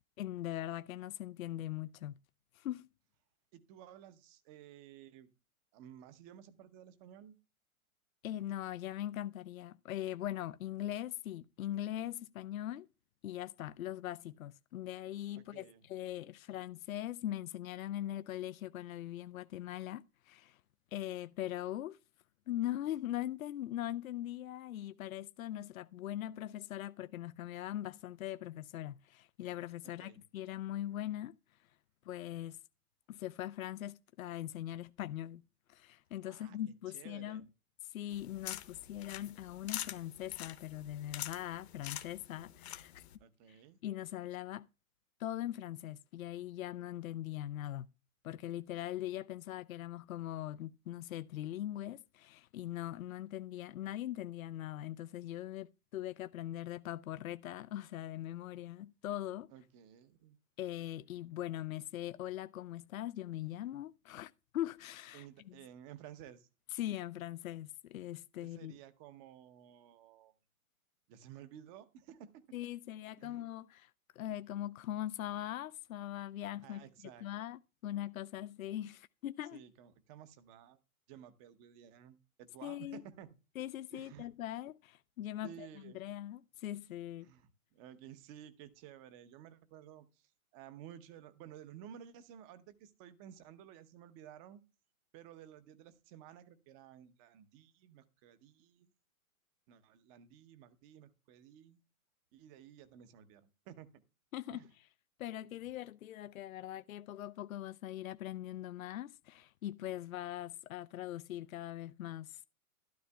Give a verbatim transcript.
En- de verdad que no se entiende mucho. ¿Y tú hablas eh, más idiomas aparte del español? Eh, no, ya me encantaría. Eh, bueno, inglés, sí, inglés, español y ya está, los básicos. De ahí, pues, Porque, eh, francés me enseñaron en el colegio cuando vivía en Guatemala, eh, pero uf, no, no, enten- no entendía y para esto nuestra buena profesora, porque nos cambiaban bastante de profesora, y la ok, profesora que sí era muy buena, pues se fue a Francia a enseñar español. Entonces ah, nos qué pusieron, chévere. sí, nos pusieron a una francesa, pero de verdad, francesa, Ok. y nos hablaba todo en francés, y ahí ya no entendía nada, porque literal ella pensaba que éramos como, no sé, trilingües, y no, no entendía, nadie entendía nada, entonces yo me tuve que aprender de paporreta, o sea, de memoria, todo, Ok. eh, y bueno, me sé, hola, ¿cómo estás? Yo me llamo. En, ita- en, en francés. Sí, en francés. ¿Qué Este, sería como... Ya se me olvidó. sí, sería como, eh, como ¿cómo ça va? Ça va bien, Ah, et exacto. toi? Una cosa así. Sí, como, ¿cómo se va? Je m'appelle William. ¿Et toi? Sí, sí, sí, sí, tal cual. Yo me apelo Sí. Andrea. Sí, sí. Ok, sí, qué chévere. Yo me recuerdo ah, mucho de lo- bueno, de los números ya se me, ahorita que estoy pensándolo ya se me olvidaron, pero de los días de la semana creo que eran lundi, mercredi, no, lundi, mardi, mercredi, y de ahí ya también se me olvidaron. Pero qué divertido que de verdad que poco a poco vas a ir aprendiendo más y pues vas a traducir cada vez más.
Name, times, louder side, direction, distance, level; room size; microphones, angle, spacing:
voice 1, 0.2-2.2 2.5-2.9 8.2-12.9 13.2-20.6 20.9-22.0 22.5-31.4 32.1-32.6 33.1-35.4 35.7-37.5 37.8-43.0 43.5-43.6 43.8-44.7 45.2-47.9 48.2-59.5 60.6-65.6 66.7-68.7 72.5-73.9 74.2-76.8 77.2-79.6 82.6-83.0 83.6-87.3 104.3-104.6 105.2-112.5, left 13 dB, 70° left, 0.5 m, -41 dB
voice 2, 3.5-5.3 5.7-7.4 15.4-15.8 29.8-30.2 36.3-36.6 36.9-37.5 43.2-43.8 59.5-60.4 65.1-66.5 68.4-70.3 71.1-72.4 73.2-73.4 76.6-77.3 79.5-80.8 81.1-83.3 83.9-84.3 85.4-86.0 87.2-94.6 95.1-98.9 99.7-101.8 102.3-103.9 104.5-104.7, right 10 dB, 25° right, 0.8 m, -54 dB
sound 1, 38.1-43.2, left 12 dB, 50° left, 1.0 m, -45 dB
12.5 x 12.0 x 2.3 m
hypercardioid pair, 130°, 42 cm